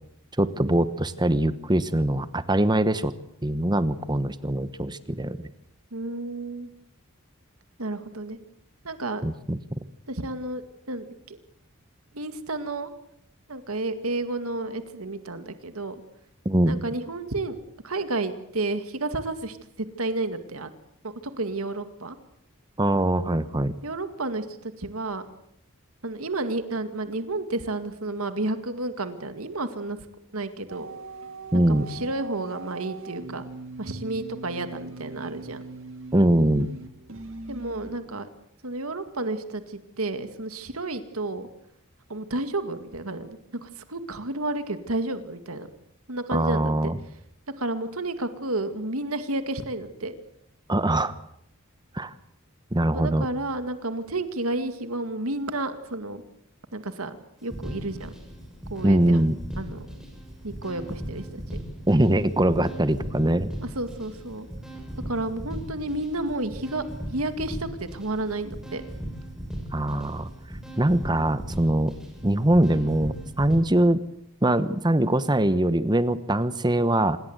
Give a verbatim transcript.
ちょっとぼーっとしたりゆっくりするのは当たり前でしょっていうのが向こうの人の常識だよね。うーん、なるほどね。なんか、そうそうそう。私あの、なんだっけ、インスタの、なんかえ英語のやつで見たんだけど、なんかうん。日本人、海外って日傘さす人絶対いないんだって、あ、まあ特にヨーロッパ。ああ、はいはい。ヨーロッパの人たちは、あの今に、あ、まあ、日本ってさ、そのまあ美白文化みたいな、今はそんな少ないけど、なんかもううん。白い方がまあいいっていうか、まあ、シミとか嫌だみたいなのあるじゃん。うん。でもなんかそのヨーロッパの人たちってその白いと「あもう大丈夫?」みたいな感じで、なんかすごい顔色悪いけど大丈夫みたいな、そんな感じなんだって。あだからもうとにかくもうみんな日焼けしたいんだって。あ。あ、なるそうだかほど。らなんかもう天気がいい日はもうみんなその、なんかさよくいるじゃん、公う園であん。の日光浴してる人たち。寝っ転がったりとかね。あ、そうそうそう。だからもう本当にみんなもう日が日焼けしたくてたまらないんだって。ああ。なんか、その、日本でもさんじゅう、まあ、さんじゅうごさいより上の男性は、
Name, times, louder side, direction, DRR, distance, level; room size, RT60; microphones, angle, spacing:
voice 1, 0.4-3.1 3.4-5.5 9.2-9.6 16.4-16.9 22.8-23.7 31.5-31.9 36.1-36.7 46.3-47.0 50.7-51.1 51.9-52.1 52.7-53.3 58.8-59.4 61.9-63.5 69.7-70.3 70.8-71.9 72.2-74.0 74.4-77.2, right 1 dB, 20° right, 13 dB, 1.1 m, -22 dB
voice 2, 5.9-6.7 7.8-8.4 8.8-9.2 10.1-11.4 12.1-12.9 13.5-16.0 16.6-17.6 17.8-20.7 21.0-22.2 23.8-25.2 26.0-30.0 30.3-30.9 31.5-33.5 33.8-35.6 37.5-38.3 38.6-41.5 42.1-45.7 46.1-46.9 47.6-50.2 52.9-56.2 56.7-58.1 58.7-59.2 59.6-59.9 60.4-61.6 63.6-64.5 65.0-66.8 67.1-68.8, right 2 dB, 85° right, 9 dB, 2.1 m, -31 dB
sound 1, 30.7-38.1, right 3 dB, 65° right, 3.1 m, -41 dB
sound 2, 57.4-73.6, equal, 5° right, 6.9 m, -38 dB
27.0 x 21.0 x 8.0 m, 0.72 s
head